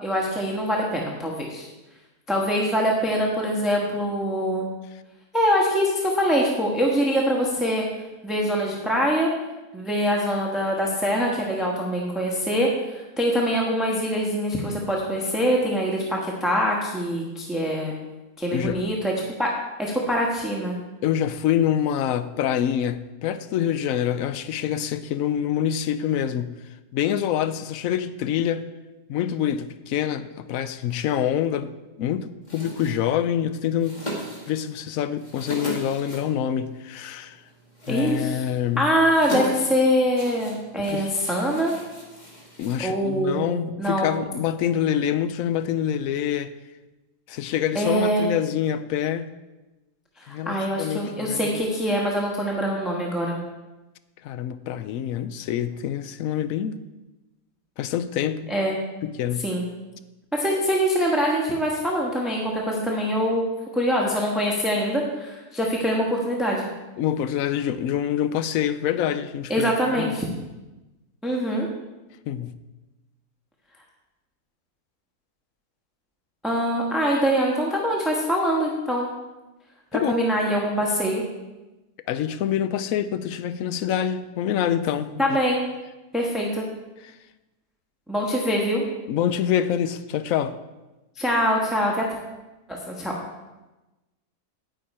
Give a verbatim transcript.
eu acho que aí não vale a pena, talvez. Talvez valha a pena, por exemplo... É, eu acho que é isso que eu falei, tipo, eu diria pra você ver zona de praia, ver a zona da, da serra, que é legal também conhecer. Tem também algumas ilhazinhas que você pode conhecer, tem a ilha de Paquetá, que, que é... Que é bem Eu já, bonito, é tipo, Pa- é tipo Paraty, né? eu já fui numa prainha perto do Rio de Janeiro. Eu acho que chega a ser aqui no, no município mesmo. Bem isolado, você só chega de trilha, muito bonita, pequena. A praia assim, tinha onda, muito público jovem. Eu tô tentando ver se você sabe, consegue me ajudar a lembrar o nome. Ixi. É, Ah, deve ser é, Sana acho que não, ou... ficava Não, batendo lelê, muito jovem batendo lelê. Você chega ali só numa é... trilhazinha a pé, Ah, eu acho que relativamente eu, eu sei o que que é, mas eu não tô lembrando o nome agora. caramba, prainha, não sei, tem esse nome bem. Faz tanto tempo, É, pequeno. sim. Mas se, a se a gente lembrar, a gente vai se falando também. Qualquer coisa também eu fico curiosa. Se eu não conhecer ainda, já fica aí uma oportunidade. Uma oportunidade de, um, de um de um passeio, verdade, a gente podia combinar. Exatamente. Uhum. Hum. Ah, ai, Daniel, então tá bom, a gente vai se falando, então. Tá Pra bom. combinar aí algum passeio. A gente combina um passeio quando eu estiver aqui na cidade. Combinado, então. Tá bem, perfeito. Bom te ver, viu? Bom te ver, Clarissa. Tchau, tchau. Tchau, tchau, até a próxima, tchau.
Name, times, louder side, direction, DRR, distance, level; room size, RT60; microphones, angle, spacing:
voice 1, 0.0-1.7 2.3-4.7 5.3-7.8 8.2-9.3 9.7-17.9 18.4-19.1 19.4-20.8 37.9-38.4 38.8-41.7 42.8-43.5 43.8-44.1 47.7-48.3 50.2-53.4 58.5-58.8 59.4-59.7 60.3-63.4 63.7-66.7 69.5-70.2 71.2-71.7 76.4-79.1 79.9-81.3 85.2-85.6 86.1-86.7 88.1-88.8 91.2-92.1 92.7-93.1, equal, ahead, -2 dB, 1.1 m, -24 dB
voice 2, 21.0-26.5 26.9-28.6 29.1-31.7 32.0-34.0 34.5-37.4 37.9-38.8 40.9-41.1 42.6-46.5 47.3-49.3 50.3-51.5 54.2-56.8 57.8-58.5 59.0-59.4 67.0-70.2 72.3-72.5 79.9-80.2 82.1-85.4 87.0-87.1 89.1-90.6, left 10 dB, 70° left, 13 dB, 0.9 m, -26 dB
sound 1, 32.4-43.3, right 1 dB, 25° left, 2.1 m, -38 dB
10.0 x 9.1 x 4.3 m, 1.1 s
omnidirectional pair, 1.7 m